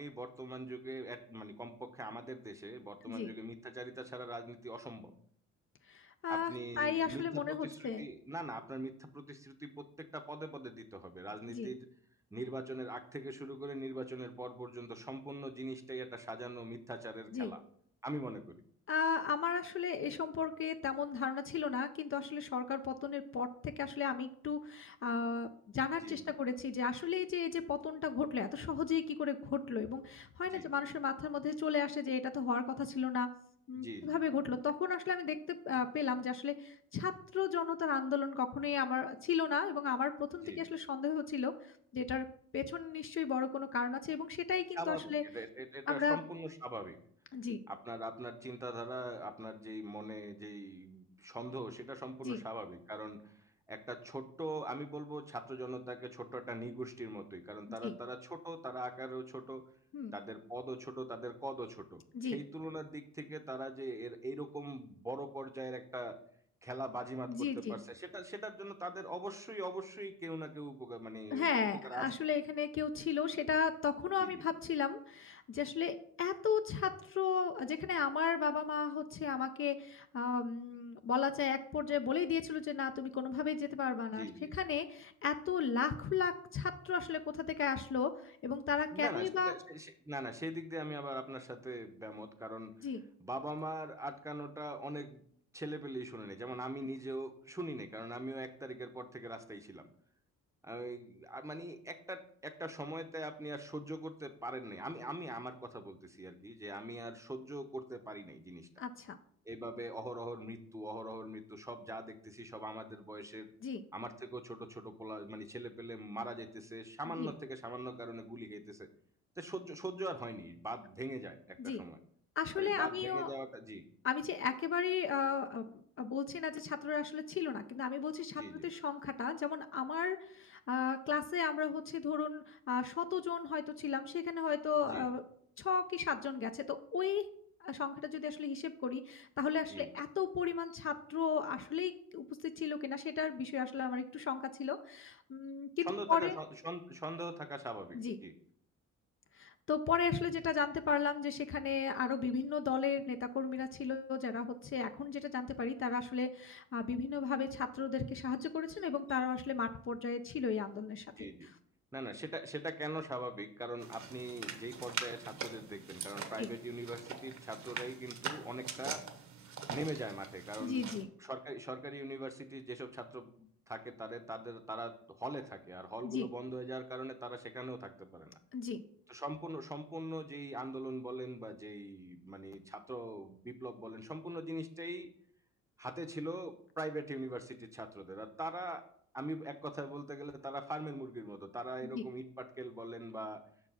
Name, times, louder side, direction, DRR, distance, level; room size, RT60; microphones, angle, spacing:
voice 1, 0.0-5.1 6.3-11.9 12.3-17.6 18.0-18.6 26.0-26.2 30.4-30.7 33.7-34.2 40.4-40.6 44.8-47.0 47.7-53.3 53.7-59.6 60.1-66.2 66.6-72.1 74.2-74.4 84.1-84.5 88.9-92.9 93.2-95.2 95.5-99.9 100.6-108.8 109.5-113.5 113.9-118.9 119.4-122.0 122.5-123.8 128.4-128.7 134.8-135.1 139.7-139.9 145.8-148.3 161.2-161.5 161.9-169.0 169.7-178.4 179.1-185.1 185.8-188.8 189.1-193.4, right 1 dB, 10° right, 8 dB, 0.7 m, -43 dB
voice 2, 5.9-8.1 11.5-11.7 17.3-17.5 18.9-25.5 25.7-33.3 33.7-41.5 41.9-42.3 42.5-45.2 45.9-46.2 47.3-47.6 52.2-52.4 57.8-57.9 59.9-60.2 62.1-62.4 67.3-67.8 71.3-84.3 84.5-89.5 92.8-93.0 108.8-109.2 113.6-113.8 117.2-117.3 121.6-121.8 122.4-123.3 124.0-135.2 135.6-137.3 137.6-146.4 147.9-148.2 149.4-161.1 161.4-161.5 166.4-166.5 170.6-171.1 176.0-176.3 178.5-178.8 191.9-192.0, left 7 dB, 45° left, 9 dB, 0.5 m, -35 dB
sound 1, 163.8-171.0, right 7 dB, 65° right, 1.1 m, -44 dB
5.8 x 4.7 x 5.6 m, 0.63 s
cardioid pair, 90°, 30 cm